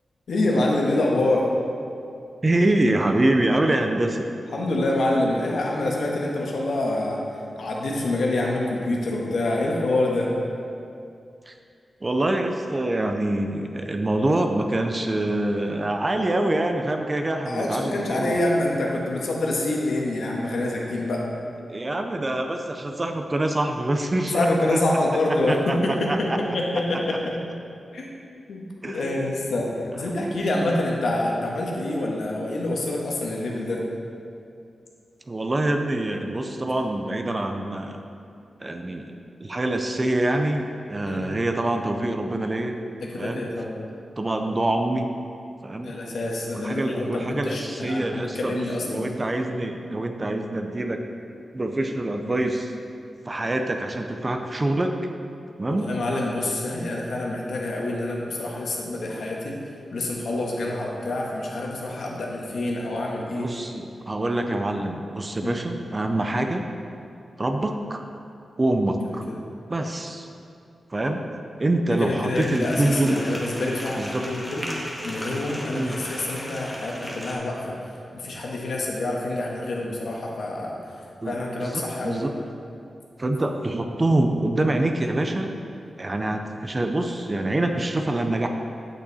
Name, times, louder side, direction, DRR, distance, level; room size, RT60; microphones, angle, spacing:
voice 1, 0.3-1.5 4.5-7.3 7.5-10.3 17.5-21.2 24.3-27.3 27.9-28.0 28.5-33.8 41.1-41.3 43.0-43.9 45.8-49.1 55.7-59.6 59.9-63.5 65.4-65.6 69.1-69.4 72.0-74.7 75.0-77.7 78.1-82.3, left 2 dB, 70° left, -2 dB, 1.5 m, -26 dB
voice 2, 2.4-4.3 11.5-11.6 12.0-18.4 21.7-24.8 25.5-26.2 28.8-29.1 35.3-38.0 38.6-39.1 39.4-42.8 43.2-43.5 44.2-45.1 45.6-45.9 46.5-51.0 51.5-52.7 53.2-55.0 55.6-55.9 63.4-66.7 67.4-68.0 68.6-69.2 69.7-70.3 70.9-71.2 71.6-73.2 74.0-74.3 75.7-76.1 81.2-82.3 83.2-85.5 86.0-88.5, right 1 dB, 20° right, 5 dB, 0.5 m, -25 dB
sound 1, 72.3-77.3, equal, ahead, 1.2 m, -36 dB
8.6 x 8.5 x 4.1 m, 2.5 s
wide cardioid pair, 180°, 0 cm